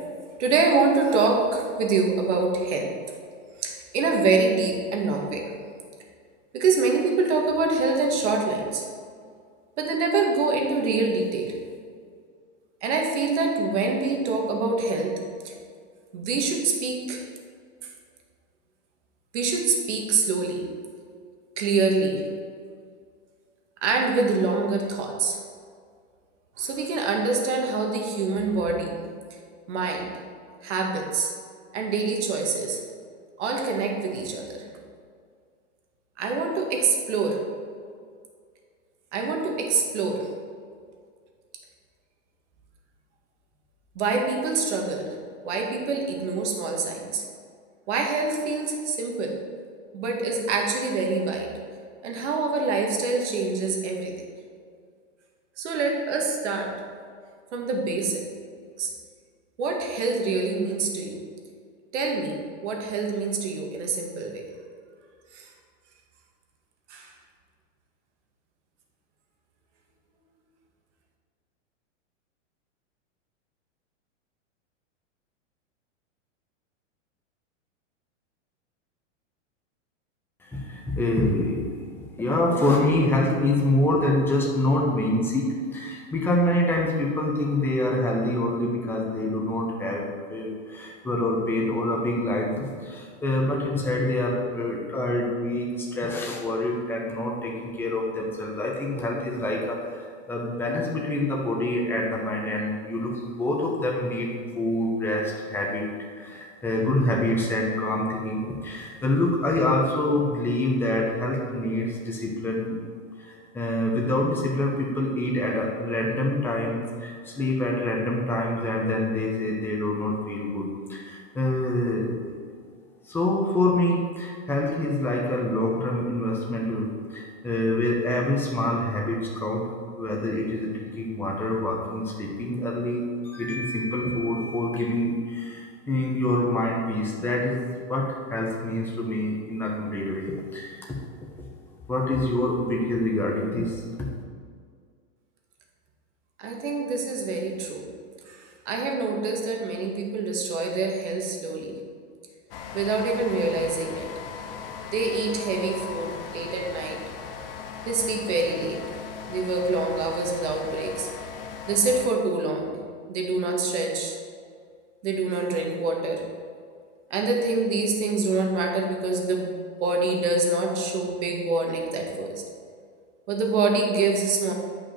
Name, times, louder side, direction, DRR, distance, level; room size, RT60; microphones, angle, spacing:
voice 1, 0.4-2.9 3.6-5.4 6.5-8.8 9.8-11.6 12.8-15.2 15.4-15.5 16.1-17.3 17.8-17.9 19.3-20.7 21.6-22.3 23.8-25.4 26.6-29.0 29.7-30.2 30.6-31.3 31.7-32.8 33.4-34.6 36.2-37.4 39.1-40.3 44.0-45.2 45.4-47.2 47.9-49.4 49.9-51.5 52.0-54.1 55.6-56.8 57.5-58.2 58.8-58.9 59.6-61.2 61.9-64.5 65.3-65.5 66.9-67.2 146.4-147.9 148.3-151.8 152.7-154.1 154.9-157.0 157.9-158.8 159.3-161.1 161.7-162.8 163.1-164.2 165.0-166.2 167.1-169.5 169.8-172.4 173.3-174.5, right 3 dB, 65° right, 1 dB, 1.8 m, -25 dB
voice 2, 80.4-81.6 82.2-105.8 106.1-112.8 113.2-122.4 123.1-129.7 130.0-141.0 141.9-144.1, left 1 dB, 5° left, -2 dB, 1.0 m, -26 dB
sound 1, 152.5-162.1, left 7 dB, 45° left, 0.8 m, -38 dB
9.6 x 5.5 x 4.4 m, 2.1 s
supercardioid pair, 155°, 38 cm